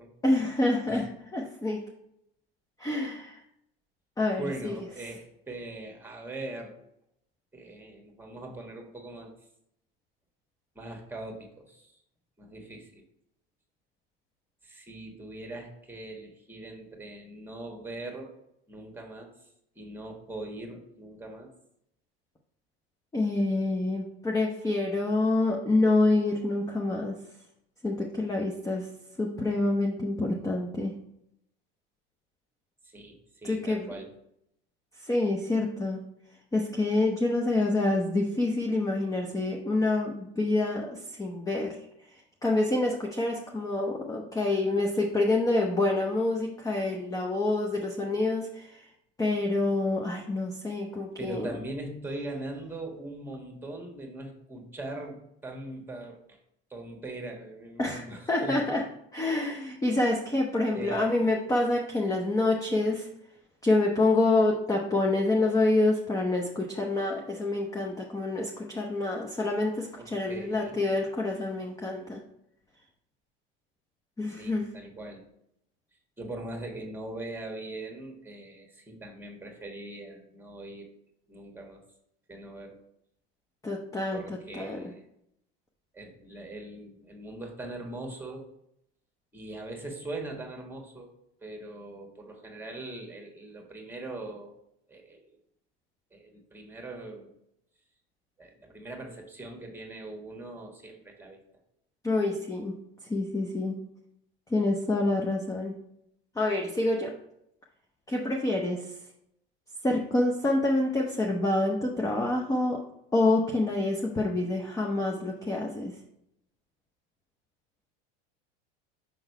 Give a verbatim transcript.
Sí. A ver, Bueno, sigues. este, a ver, eh, nos vamos a poner un poco más, más caóticos, más difícil. Si tuvieras que elegir entre no ver nunca más y no oír nunca más, Eh, prefiero no ir nunca más. Siento que la vista es supremamente importante. sí, sí, ¿Tú tal qué? cual. Sí, cierto. Es que yo no sé, o sea, es difícil imaginarse una vida sin ver. En cambio, sin escuchar es como, ok, me estoy perdiendo de buena música, de la voz, de los sonidos, pero, ay, no sé, como Pero que también estoy ganando un montón de no escuchar tanta tontera en el mundo. Y sabes que, por ejemplo, a mí Eh, me pasa que en las noches yo me pongo tapones en los oídos para no escuchar nada. Eso me encanta, como no escuchar nada. Solamente escuchar ok, el latido del corazón me encanta. sí, tal cual. Yo por más de que no vea bien, eh, sí también preferiría no oír nunca más que no ver, Total, total. porque el, la- el- el mundo es tan hermoso y a veces suena tan hermoso, pero por lo general el- lo primero, el, el primero, la primera percepción que tiene uno siempre es la vista. Uy, sí, sí, sí, sí. Tienes toda la razón. A ver, sigo yo. ¿Qué prefieres? ¿Ser constantemente observado en tu trabajo o que nadie supervise jamás lo que haces?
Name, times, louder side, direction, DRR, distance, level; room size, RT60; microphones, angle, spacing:
voice 1, 0.2-1.8 2.8-3.4 4.2-4.7 23.1-27.2 27.8-28.9 29.2-30.9 33.4-33.9 35.0-36.0 36.5-41.8 42.1-48.8 49.2-51.5 57.8-58.8 59.1-63.1 63.6-72.2 74.2-74.7 83.6-84.2 84.5-84.8 102.0-102.7 103.1-103.8 104.5-105.7 106.4-107.1 108.1-108.9 109.8-112.8 113.1-115.9, left 2 dB, 10° left, 0 dB, 0.7 m, -27 dB
voice 2, 4.4-6.8 7.5-9.3 10.7-11.9 12.4-13.0 14.6-18.3 18.7-19.3 19.7-21.5 32.8-34.1 51.2-56.4 56.7-58.6 60.7-61.2 69.9-70.8 74.4-75.3 76.2-80.9 81.3-81.8 82.3-82.8 84.1-85.0 85.9-88.4 89.3-91.1 91.4-94.5 94.9-95.4 96.1-97.3 98.4-101.4, right 2 dB, 5° right, 2 dB, 1.4 m, -41 dB
5.7 x 3.9 x 4.6 m, 0.78 s
supercardioid pair, 100°, 29 cm